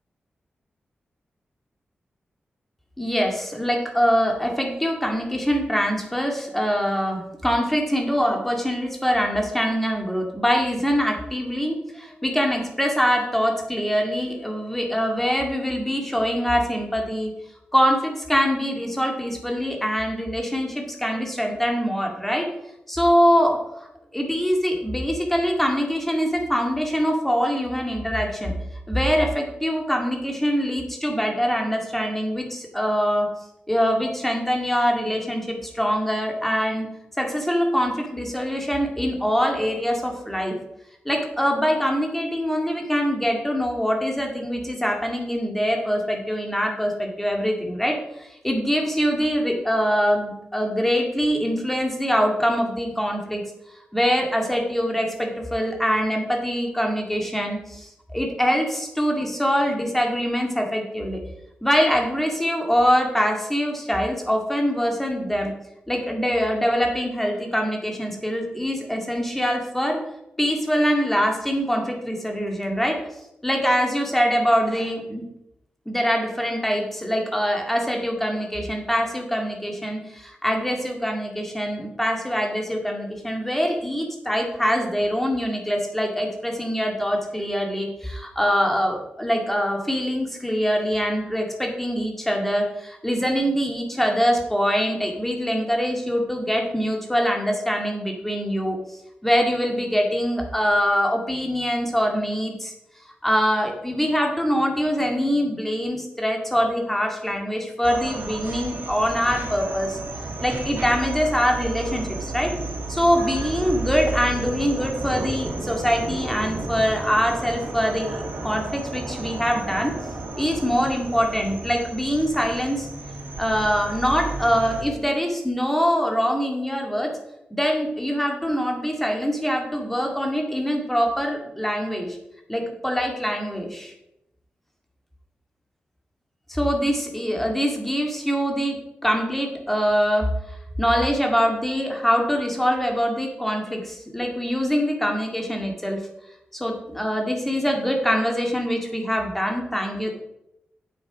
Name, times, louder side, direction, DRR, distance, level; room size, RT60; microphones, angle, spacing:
voice 1, 3.0-17.3 17.7-22.5 22.9-23.9 24.1-28.5 28.9-33.3 33.7-36.9 37.2-40.5 41.1-53.4 53.9-61.2 61.6-65.5 65.9-70.0 70.4-73.0 73.4-75.2 75.9-98.8 99.2-102.7 103.2-110.0 110.4-112.5 112.9-119.9 120.4-122.9 123.4-127.1 127.5-132.1 132.5-133.9 136.5-140.3 140.8-146.0 146.5-150.1, equal, 5° left, 2 dB, 2.1 m, -24 dB
sound 1, 107.8-124.8, right 2 dB, 85° right, 2.2 m, -32 dB
9.3 x 7.9 x 5.0 m, 0.85 s
wide cardioid pair, 135°, 3 cm